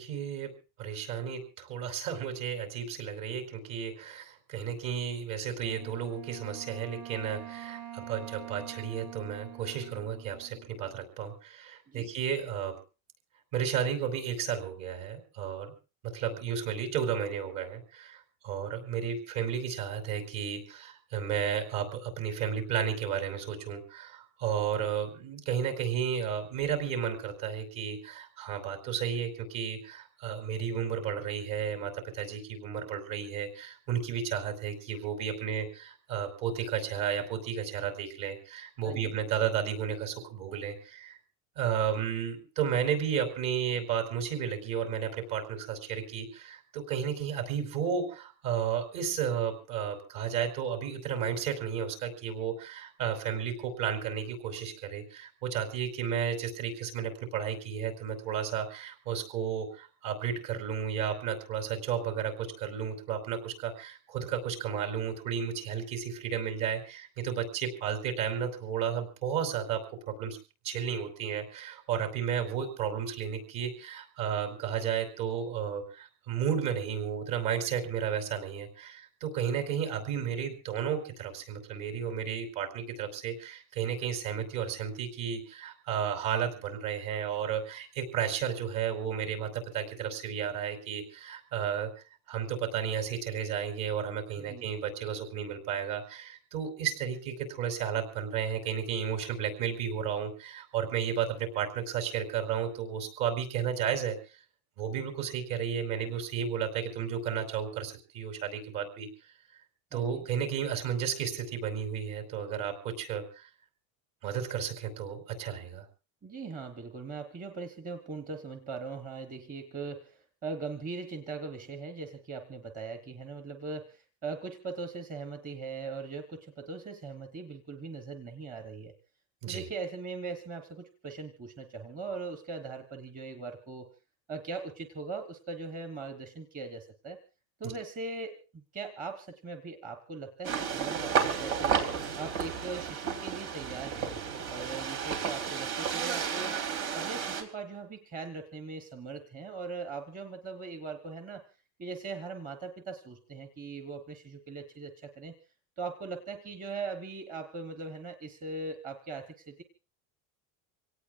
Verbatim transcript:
देखिए, परेशानी थोड़ा-सा मुझे अजीब-सी लग रही है क्योंकि कहीं न कहीं वैसे तो ये दो लोगों की समस्या है लेकिन अब जब बात छिड़ी है तो मैं कोशिश करूँगा कि आपसे अपनी बात रख पाऊँ। जी। देखिए अ, मेरी शादी को अभी एक साल हो गया है और मतलब यूँ समझिए चौदह महीने हो गए हैं और मेरी फ़ैमिली की चाहत है कि मैं अब अपनी फ़ैमिली प्लानिंग के बारे में सोचूँ और कहीं न कहीं अ, मेरा भी ये मन करता है कि हाँ, बात तो सही है क्योंकि अ, मेरी उम्र बढ़ रही है, माता-पिता जी की उम्र बढ़ रही है, उनकी भी चाहत है कि वो भी अपने अ, पोते का चेहरा या पोती का चेहरा देख लें, वो हाँ भी जी। अपने दादा-दादी होने का सुख भोग लें। अम, तो मैंने भी अपनी ये बात मुझे भी लगी और मैंने अपने पार्टनर के साथ शेयर की, तो कहीं न कहीं अभी वो अ, इस अ, प कहा जाए तो अभी इतना माइंडसेट नहीं है उसका कि वो अ, फ़ैमिली को प्लान करने की कोशिश करे। वो चाहती है कि मैं जिस तरीके से मैंने अपनी पढ़ाई की है, तो मैं थोड़ा-सा उसको अपग्रेड कर लूँ या अपना थोड़ा-सा जॉब वगैरह कुछ कर लूँ, थोड़ा अपना कुछ का खुद का कुछ कमा लूँ, थोड़ी मुझे हल्की-सी फ्रीडम मिल जाए। नहीं तो बच्चे पालते टाइम ना थोड़ा-सा बहुत ज़्यादा आपको प्रॉब्लम्स झेलनी होती हैं और अभी मैं वो प्रॉब्लम्स लेने की अ, कहा जाए तो अ, मूड में नहीं हूँ, उतना माइंडसेट मेरा वैसा नहीं है। तो कहीं न कहीं अभी मेरी दोनों की तरफ से मतलब मेरी और मेरे पार्टनर की तरफ से कहीं न कहीं सहमति और असहमति की अ, हालत बन रहे हैं और एक प्रेशर जो है वो मेरे माता-पिता की तरफ से भी आ रहा है कि अ, हम तो पता नहीं ऐसे ही चले जाएँगे और हमें कहीं न जी। कहीं बच्चे का सुख नहीं मिल पाएगा। तो इस तरीके के थोड़े-से हालात बन रहे हैं, कहीं न कहीं इमोशनल ब्लैकमेल भी हो रहा हूँ और मैं ये बात अपने पार्टनर के साथ शेयर कर रहा हूँ, तो उसका भी कहना जायज़ है। वो भी बिल्कुल सही कह रही है, मैंने भी उससे यही बोला था कि तुम जो करना चाहो कर सकती हो शादी के बाद भी। हाँ तो जी। कहीं न कहीं असमंजस की स्थिति बनी हुई है, तो अगर आप कुछ मदद कर सकें तो अच्छा रहेगा। जी हाँ, बिल्कुल, मैं आपकी जो परिस्थिति है वो पूर्णतः समझ पा रहा हूँ। हाँ, देखिए एक अ, गंभीर चिंता का विषय है जैसा कि आपने बताया कि है ना मतलब अ, कुछ पतों से सहमति है और जो है कुछ पतों से सहमति बिल्कुल भी नज़र नहीं आ रही है। तो जी। देखिए ऐसे में वैसे मैं आपसे कुछ प्रश्न पूछना चाहूँगा और उसके आधार पर ही जो एक बार को अ, क्या उचित होगा उसका जो है मार्गदर्शन किया जा सकता है। तो जी। वैसे क्या आप सच में अभी आपको लगता है कि अगर आप जैसे आप एक शिशु के लिए तैयार हैं और जैसे कि आपको लगता है कि जो आप अपने शिशु का जो है अभी ख़्याल रखने में समर्थ हैं और आप जो मतलब एक बार को है ना कि जैसे हर माता-पिता सोचते हैं कि वो अपने शिशु के लिए अच्छे से अच्छा करें। तो आपको लगता है कि जो है अभी आप मतलब है ना इस आपकी आर्थिक स्थिति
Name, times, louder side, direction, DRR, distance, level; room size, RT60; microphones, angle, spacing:
voice 1, 0.0-12.8 13.5-15.7 16.0-41.2 41.5-70.4 70.6-91.9 92.3-104.2 104.8-109.1 109.9-113.5 114.2-115.8 129.4-129.7, right 8 dB, 55° right, 6 dB, 4.9 m, -33 dB
Wind instrument woodwind instrument, 5.6-11.0, right 11 dB, 35° right, 1.8 m, -45 dB
voice 2, 38.8-39.2 94.4-94.7 109.9-110.2 116.2-128.9 129.5-133.9 134.3-137.2 137.6-141.8 142.2-144.2 144.5-151.4 151.8-155.3 155.8-159.6, right 4 dB, 20° right, 5 dB, 1.2 m, -40 dB
sound 1, 140.4-147.4, right 7 dB, 85° right, 3.7 m, -32 dB
26.5 x 18.0 x 2.5 m, 0.33 s
cardioid pair, 165°, 41 cm